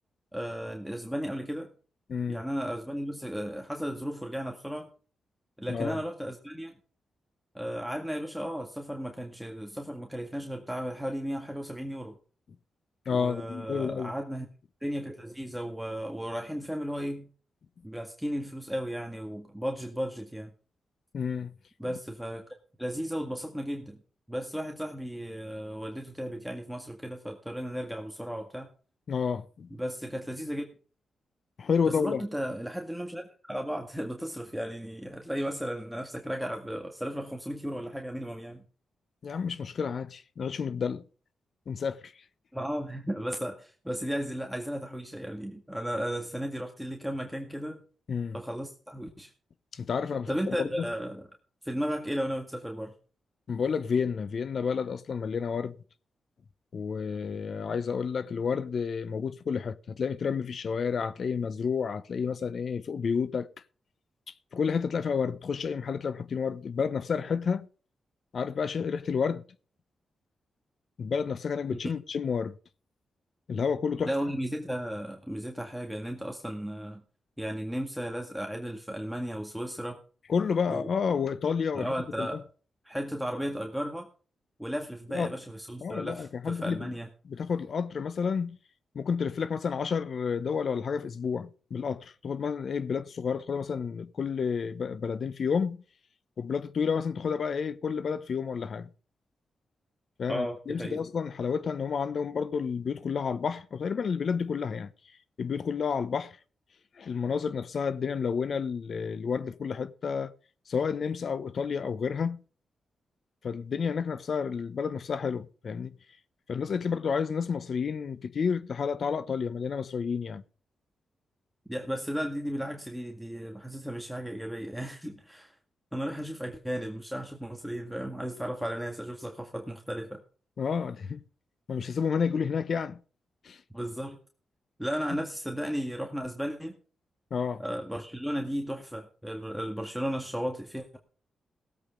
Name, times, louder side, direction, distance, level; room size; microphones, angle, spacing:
voice 1, 0.3-1.7 2.3-4.9 5.6-6.7 7.5-12.2 13.1-14.5 14.8-17.3 17.8-20.5 21.8-22.5 22.8-24.0 24.3-28.7 29.7-30.7 31.9-33.2 33.5-38.6 42.5-47.8 48.3-49.3 50.3-51.3 51.6-52.9 74.0-77.0 77.4-80.0 80.7-80.9 81.8-82.4 82.8-84.1 84.6-87.1 100.3-101.0 121.7-125.6 125.9-130.2 133.7-134.2 134.8-136.7 137.6-141.0, equal, ahead, 1.9 m, -35 dB
voice 2, 13.1-14.1 21.1-21.5 29.1-29.7 31.6-32.2 39.2-41.0 41.7-42.1 48.1-48.4 49.7-50.9 53.5-55.7 56.7-63.5 64.5-67.7 68.3-69.4 71.0-72.6 73.5-74.1 80.3-81.9 82.2-82.4 85.1-85.3 85.8-86.9 87.3-88.6 88.9-95.8 96.4-98.9 100.2-104.9 105.4-106.4 107.0-110.3 110.7-112.4 113.4-116.0 116.5-120.4 130.6-131.2 131.7-133.0 133.4-133.6 137.3-137.6, left 6 dB, 60° left, 0.9 m, -30 dB
17.5 x 8.2 x 5.3 m
cardioid pair, 70°, 0 cm